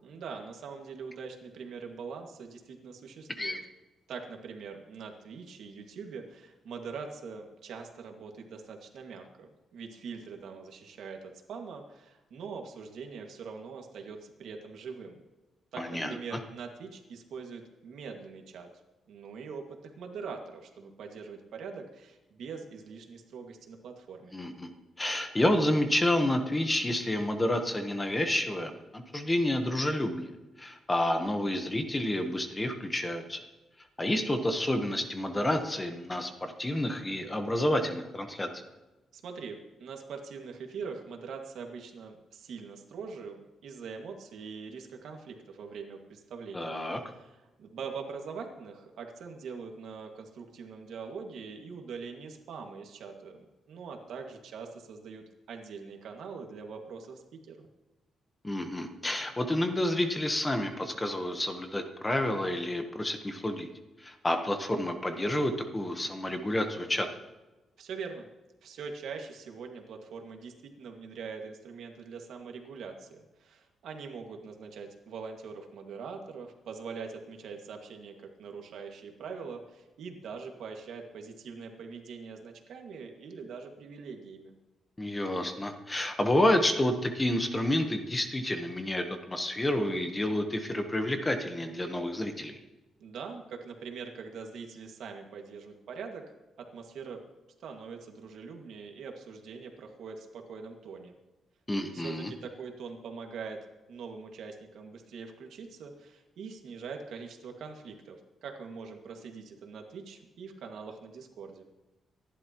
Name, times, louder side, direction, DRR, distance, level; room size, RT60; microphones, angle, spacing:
voice 1, 0.0-3.6 4.1-15.2 15.7-18.7 19.1-24.4 39.1-46.8 47.1-57.7 67.8-68.3 68.6-84.5 93.0-96.2 96.6-97.2 97.6-101.1 101.9-111.7, right 5 dB, 70° right, 3 dB, 1.9 m, -43 dB
voice 2, 15.8-16.1 24.3-24.7 25.0-30.3 30.6-33.4 34.0-38.5 46.5-47.0 58.4-63.7 64.0-67.1 85.0-92.6 101.7-102.3, left 1 dB, 15° left, 6 dB, 1.0 m, -29 dB
25.5 x 11.5 x 3.0 m, 1.1 s
wide cardioid pair, 175°, 0 cm